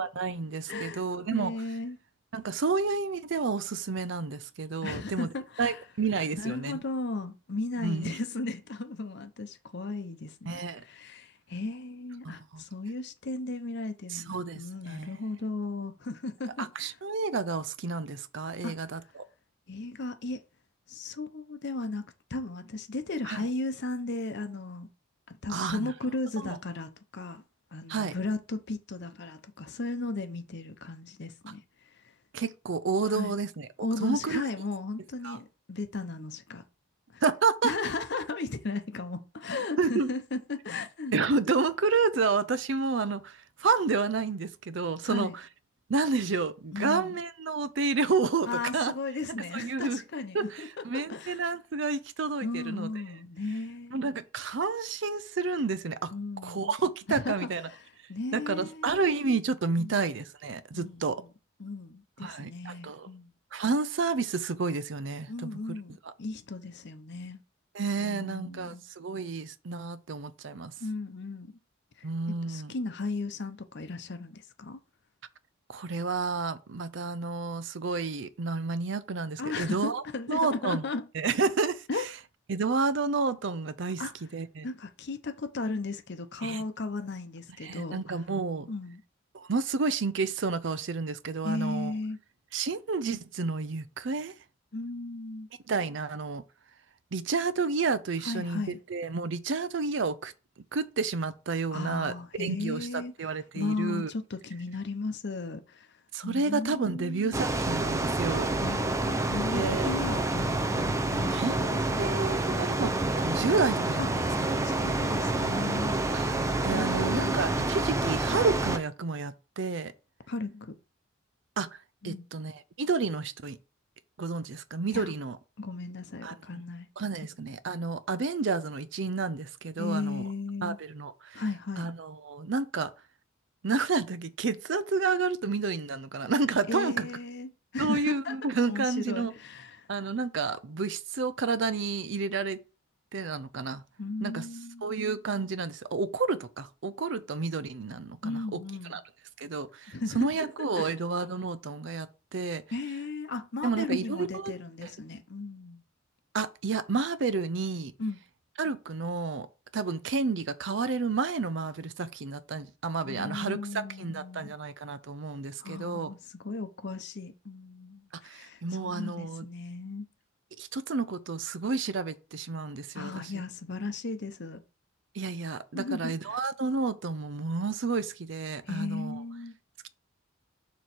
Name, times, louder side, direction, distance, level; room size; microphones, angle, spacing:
voice 1, 0.0-1.5 2.3-5.3 5.6-6.8 7.8-8.2 10.5-10.8 12.2-12.6 14.1-14.6 14.9-15.1 16.6-19.2 23.2-23.4 25.5-25.9 26.4-26.6 27.9-28.1 32.3-33.7 34.0-34.5 35.2-35.4 37.2-37.7 39.8-40.1 41.1-45.3 45.9-48.9 49.5-50.0 50.3-52.9 53.9-56.1 56.4-57.7 58.3-61.2 62.2-63.1 63.5-65.6 66.0-66.1 67.7-70.7 72.0-72.7 75.7-80.0 80.3-80.8 81.1-82.1 82.5-84.0 84.3-84.7 86.4-86.6 87.6-88.7 89.3-91.9 92.5-94.3 95.7-96.4 97.1-100.3 100.7-102.1 102.4-104.1 106.1-108.5 109.5-109.9 111.3-111.7 112.0-114.7 116.1-119.9 121.6-121.7 122.0-123.6 124.2-125.4 126.2-126.3 127.0-130.2 130.6-131.4 131.8-132.9 133.6-137.1 137.8-139.3 139.9-142.6 143.1-143.8 144.2-144.5 144.8-148.6 148.9-149.0 149.4-152.6 153.6-154.5 154.8-154.9 156.3-157.9 158.6-159.5 159.7-166.1 168.2-169.5 170.6-173.2 175.1-179.1, right 4 dB, 65° right, 0.6 m, -30 dB
voice 2, 0.7-1.0 1.3-2.0 4.8-5.8 6.4-17.0 18.6-18.8 19.7-20.4 20.9-24.9 25.3-27.4 27.7-31.6 33.1-33.4 33.8-36.6 37.1-37.2 37.6-41.2 45.0-45.3 46.7-47.2 48.5-50.7 50.9-51.5 52.4-54.0 56.1-56.7 57.1-57.5 58.1-58.9 59.8-60.0 60.7-61.1 61.6-63.3 65.3-67.4 68.0-68.8 70.8-71.5 72.3-74.8 79.4-81.0 81.9-82.1 84.0-84.1 84.6-88.2 88.7-89.0 91.4-92.2 94.7-95.5 98.2-98.8 101.7-103.1 103.5-105.9 106.2-107.4 108.6-112.4 114.0-114.1 114.6-116.0 116.7-117.5 120.3-120.8 122.0-122.3 124.9-125.1 125.6-126.9 129.8-130.8 131.3-131.9 136.7-138.4 138.7-139.9 144.0-144.9 148.2-149.0 149.9-150.5 150.8-151.0 152.7-155.8 158.0-158.2 163.0-164.5 165.6-166.2 166.4-170.1 172.9-174.6 175.7-176.4 178.6-179.5, left 3 dB, 60° left, 0.7 m, -35 dB
sound 1, 107.3-118.8, right 2 dB, 15° right, 0.6 m, -28 dB
6.9 x 3.1 x 6.0 m
head